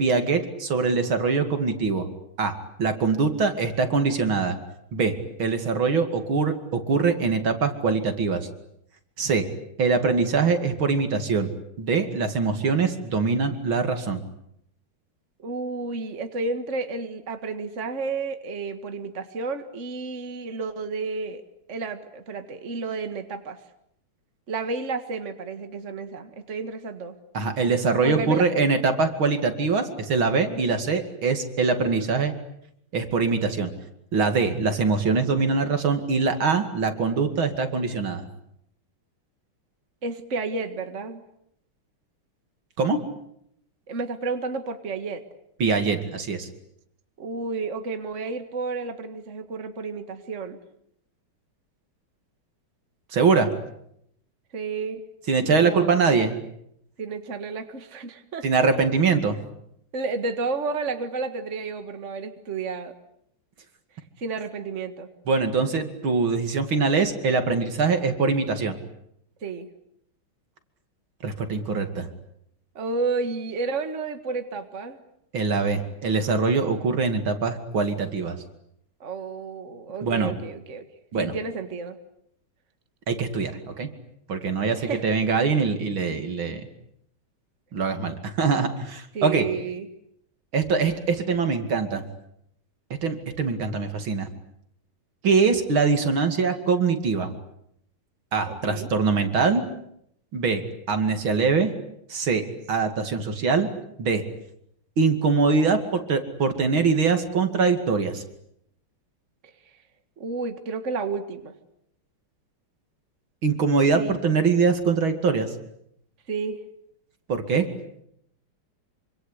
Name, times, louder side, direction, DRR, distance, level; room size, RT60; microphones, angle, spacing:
voice 1, 0.0-2.1 2.4-4.6 4.9-5.1 5.4-8.5 9.2-9.4 9.8-11.5 11.8-14.2 27.3-32.3 32.9-33.7 34.1-38.2 42.8-43.0 45.6-46.5 53.1-53.5 55.3-56.3 58.4-59.4 65.3-68.8 71.2-72.1 75.3-78.4 80.0-80.3 81.1-81.3 83.1-83.9 84.3-86.7 87.7-89.4 90.5-92.1 93.0-94.3 95.2-97.3 98.3-99.6 100.3-101.7 102.1-103.7 104.0-104.2 105.0-108.2 113.4-115.5 117.3-117.7, right 4 dB, 70° right, 7 dB, 3.2 m, -23 dB
voice 2, 15.4-21.4 21.7-23.6 24.5-27.2 28.0-28.5 30.5-30.8 40.0-41.2 43.9-45.2 47.2-50.6 54.5-55.1 55.4-56.0 57.0-58.4 59.9-62.9 64.2-65.1 69.4-69.7 72.8-75.0 79.0-80.9 81.2-82.0 84.8-85.0 89.1-89.9 98.5-98.9 110.2-111.5 113.9-114.2 116.3-116.6, right 4 dB, 35° right, 8 dB, 2.0 m, -31 dB
27.0 x 25.5 x 8.3 m, 0.74 s
omnidirectional pair, 2.3 m